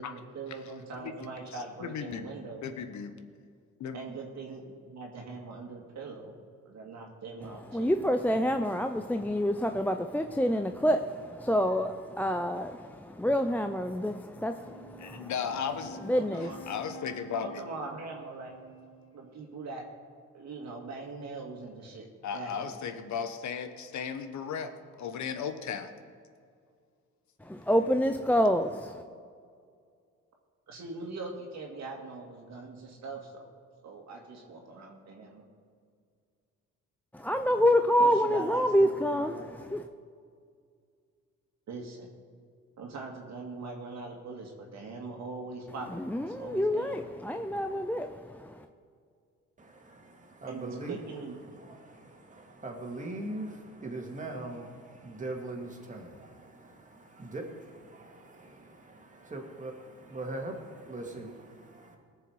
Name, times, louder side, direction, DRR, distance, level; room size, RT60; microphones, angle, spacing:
voice 1, 0.0-2.6 3.9-6.3 6.7-7.9 16.1-16.6 17.4-18.6 19.1-19.8 20.3-22.1 22.3-22.7 30.7-33.4 33.8-35.4 38.0-39.5 41.7-42.1 42.8-46.0 46.4-47.1 50.5-51.6, right 3 dB, 60° right, 0 dB, 2.0 m, -41 dB
voice 2, 1.5-2.3 2.6-3.2 3.8-4.1 15.0-16.0 16.7-17.5 22.2-25.9, left 7 dB, 70° left, 9 dB, 1.1 m, -36 dB
voice 3, 7.7-15.3 16.0-16.7 27.4-29.0 37.1-39.9 45.9-48.7, equal, 5° left, 7 dB, 0.5 m, -27 dB
Wind instrument woodwind instrument, 14.5-19.5, left 2 dB, 45° left, 2.2 m, -49 dB
voice 4, 49.6-51.0 51.6-62.0, right 2 dB, 25° right, 1 dB, 2.3 m, -41 dB
18.5 x 6.9 x 4.8 m, 2.2 s
cardioid pair, 90°, 30 cm